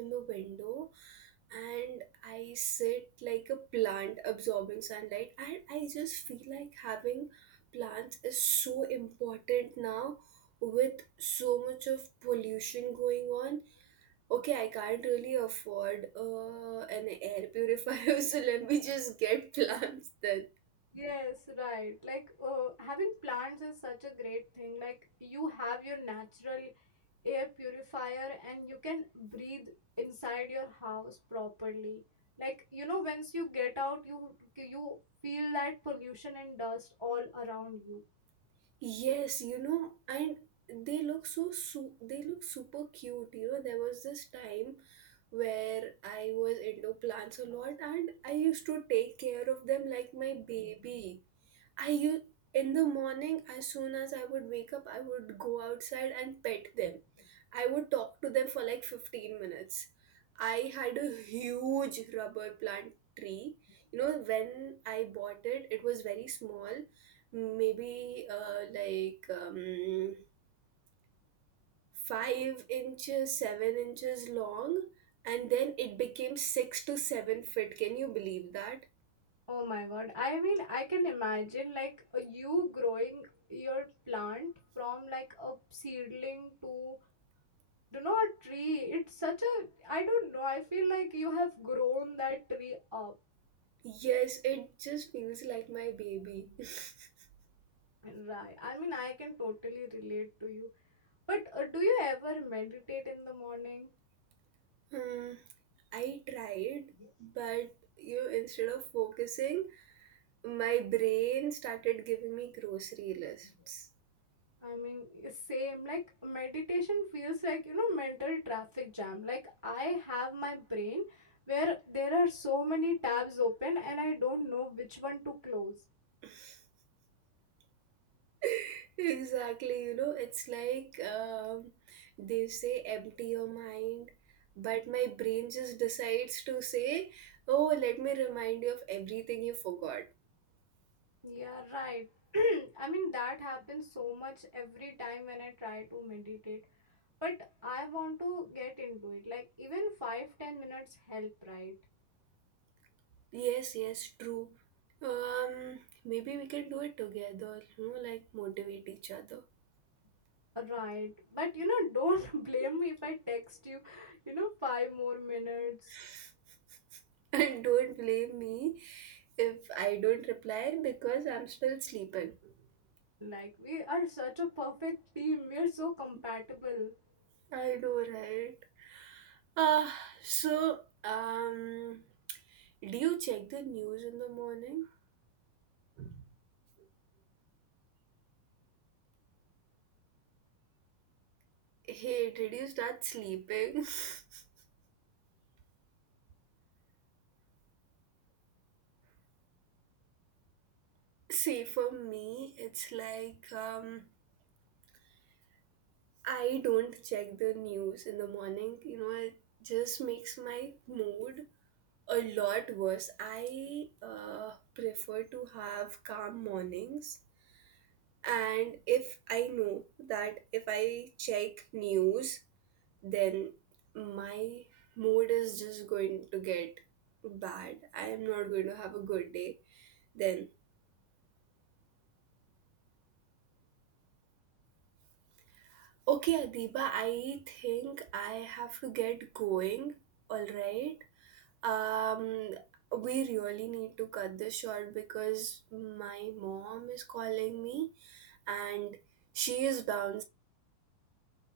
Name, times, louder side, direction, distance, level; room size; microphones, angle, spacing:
voice 1, 0.0-10.2 10.6-13.6 14.3-20.5 38.8-40.4 40.7-51.2 51.8-52.3 52.5-57.0 57.3-59.9 60.4-63.5 63.9-66.9 67.3-70.2 72.1-74.9 75.2-78.9 93.8-97.1 104.9-105.4 105.9-106.9 107.2-110.1 110.4-113.9 126.2-126.6 128.4-134.1 134.6-140.1 153.3-154.6 155.0-159.4 165.9-166.3 167.3-172.5 177.5-184.9 186.0-186.2 191.9-194.4 201.3-204.1 206.2-211.5 212.1-217.2 218.2-222.4 223.0-223.5 224.0-224.7 225.0-226.7 227.2-229.9 230.1-230.5 235.7-240.0 240.3-242.6 242.9-249.0 249.4-250.2, right 12 dB, 80° right, 2.7 m, -35 dB
voice 2, 20.9-24.9 25.2-26.7 27.2-29.7 30.0-32.0 32.4-34.9 35.2-38.0 50.6-50.9 56.8-56.9 79.5-84.5 84.7-87.0 87.9-93.1 96.4-96.5 98.0-100.7 101.3-103.9 107.0-107.1 114.6-125.8 141.2-146.6 147.2-147.3 147.6-151.7 160.5-165.9 173.2-176.9, left 2 dB, 10° right, 1.6 m, -36 dB
6.9 x 3.4 x 4.3 m
omnidirectional pair, 3.9 m